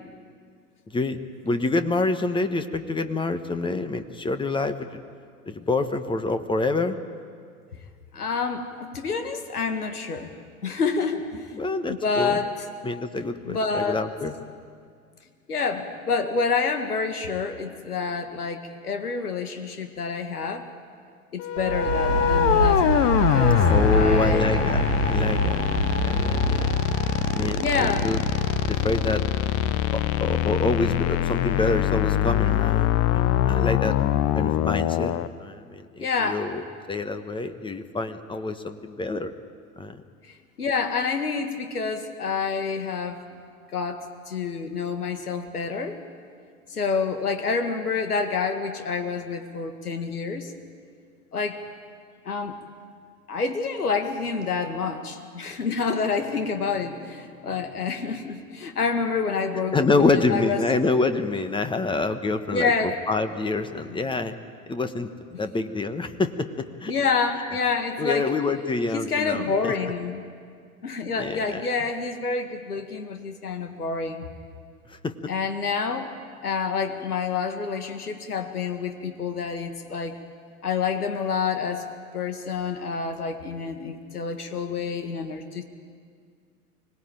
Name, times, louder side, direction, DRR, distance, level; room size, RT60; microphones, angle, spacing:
voice 1, 0.9-5.0 5.5-7.0 11.5-12.4 12.8-14.3 21.8-21.9 23.7-25.6 26.0-26.7 27.3-28.2 28.7-29.3 29.9-34.0 34.3-39.3 39.8-40.0 59.7-64.3 64.7-65.1 65.4-66.9 67.4-67.5 68.0-69.7 71.2-71.6 74.9-75.3, left 3 dB, 10° left, 10 dB, 1.2 m, -27 dB
voice 2, 8.1-10.3 10.6-11.5 11.9-12.5 13.4-14.0 15.5-20.7 21.3-24.7 27.6-28.1 34.9-35.1 36.0-36.5 40.3-43.2 43.7-46.0 46.7-50.5 51.3-51.6 52.3-52.6 53.3-60.6 62.5-63.0 63.9-64.0 66.9-68.3 68.9-70.2 70.8-74.3 75.3-76.1 76.4-80.2 80.6-81.8 82.1-85.6, left 5 dB, 80° left, 7 dB, 2.0 m, -28 dB
sound 1, 21.4-35.3, left 13 dB, 30° left, 0.8 m, -23 dB
sound 2, 21.6-29.3, right 2 dB, 85° right, 1.5 m, -26 dB
25.0 x 19.5 x 9.0 m, 2.1 s
figure-of-eight pair, 95°, 45 cm